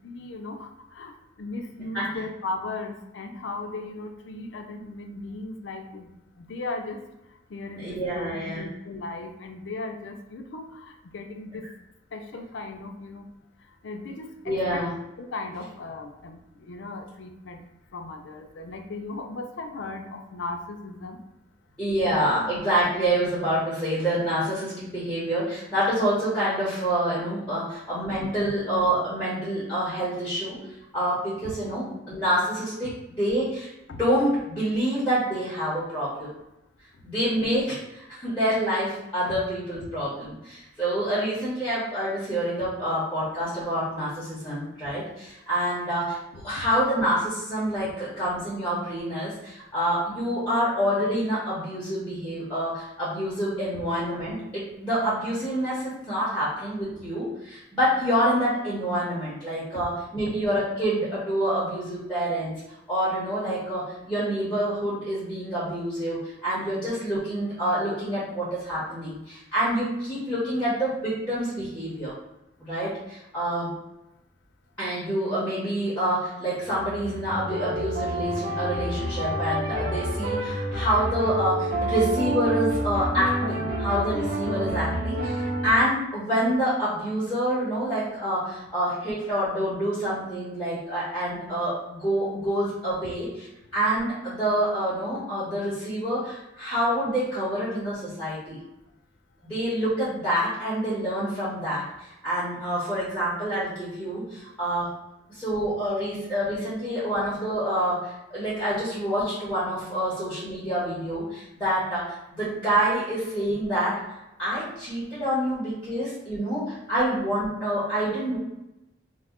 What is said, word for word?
really, you know, misuse their powers and how they, you know, treat other human beings like they are just here in this world Yeah, yeah. living the life and they are just, you know, getting this special kind of, you know, uh, they just expect Yeah. special kind of, um, um, you know, treatment from others. And like they, you must have heard of narcissism. Yeah, exactly. I was about to say the narcissistic behavior. That is also kind of uh, you know uh, a mental uh, a mental uh, health issue. Uh, because you know narcissistic, they don't believe that they have a problem. They make their life other people's problem. So uh, recently I, I was hearing a uh, podcast about narcissism, right? And uh, how the narcissism like comes in your brain is, uh, you are already in an abusive behavior, uh, abusive environment. It, the abusiveness is not happening with you, but you're in that environment. Like uh, maybe you're a kid uh, to abusive parents, or you know, like uh, your neighborhood is being abusive, and you're just looking uh, looking at what is happening, and you keep looking at the victim's behavior, right? um, and you uh, maybe uh, like somebody is in an abu- abusive relation, uh, relationship, and uh, they see how the uh, receiver is uh, acting, how the receiver is acting, and when the abuser, you know, like uh, uh, hit or do, do something like uh, and uh, go goes away, and the uh, no uh, the receiver, how would they cover it in the society? They look at that and they learn from that. And uh, for example, I'll give you uh, so uh, re- uh, recently one of the uh, like I just watched one of uh, social media video that uh, the guy is saying that I cheated on you because you know I want uh, I didn't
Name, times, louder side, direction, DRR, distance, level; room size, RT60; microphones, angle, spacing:
voice 1, 0.0-7.0 7.5-11.6 12.1-13.2 13.8-14.9 15.2-17.6 17.9-21.2 22.0-22.5 31.4-31.5 32.8-32.9 33.9-34.0 39.3-39.4 39.8-39.9 46.3-46.7 53.7-53.8 59.7-59.8, left 2 dB, 70° left, 5 dB, 0.4 m, -37 dB
voice 2, 7.8-8.6 14.4-14.9 21.8-30.6 30.9-33.7 34.0-36.3 37.0-62.5 62.9-72.1 72.6-73.7 74.8-93.5 93.7-98.6 99.4-101.8 102.2-104.9 105.3-114.0 114.4-118.4, right 1 dB, 10° left, -9 dB, 0.9 m, -27 dB
sound 1, 76.7-85.7, right 1 dB, 55° right, 0.7 m, -28 dB
2.7 x 2.3 x 3.6 m, 0.91 s
head